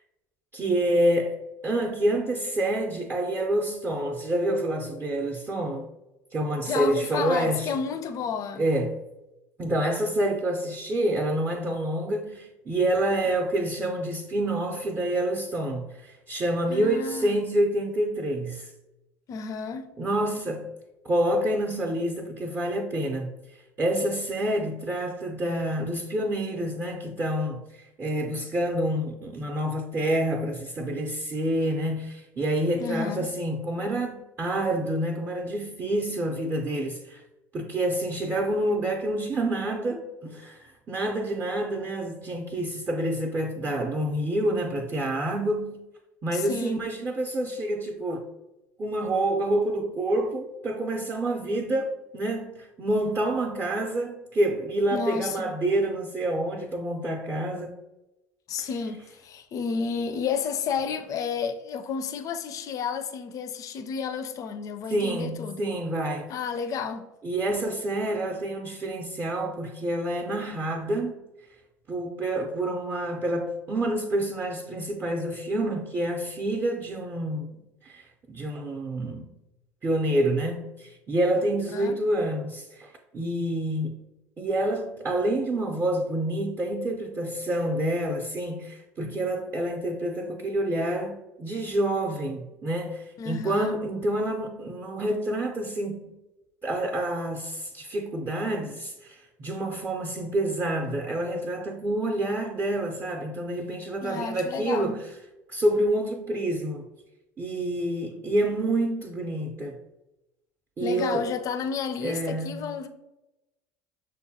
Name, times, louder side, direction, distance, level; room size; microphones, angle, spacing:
voice 1, 0.5-1.4 1.6-5.9 6.3-7.7 8.6-8.9 9.6-18.7 20.0-20.7 21.0-23.3 23.8-37.2 37.5-45.8 46.2-48.3 48.8-57.7 58.6-58.7 64.9-66.3 67.2-71.2 71.9-77.5 77.8-79.3 79.8-84.0 84.4-96.1 96.6-105.0 105.5-106.8 107.4-109.8 110.8-111.3 112.0-112.6, right 1 dB, 30° right, 0.5 m, -28 dB
voice 2, 6.7-8.6 16.7-17.4 19.3-19.9 32.8-33.3 46.3-46.8 54.9-55.5 58.5-65.7 66.3-67.1 81.7-82.0 93.2-93.8 104.0-105.0 110.8-112.9, left 6 dB, 45° left, 0.4 m, -31 dB
6.2 x 2.2 x 2.7 m
hypercardioid pair, 75°, 8 cm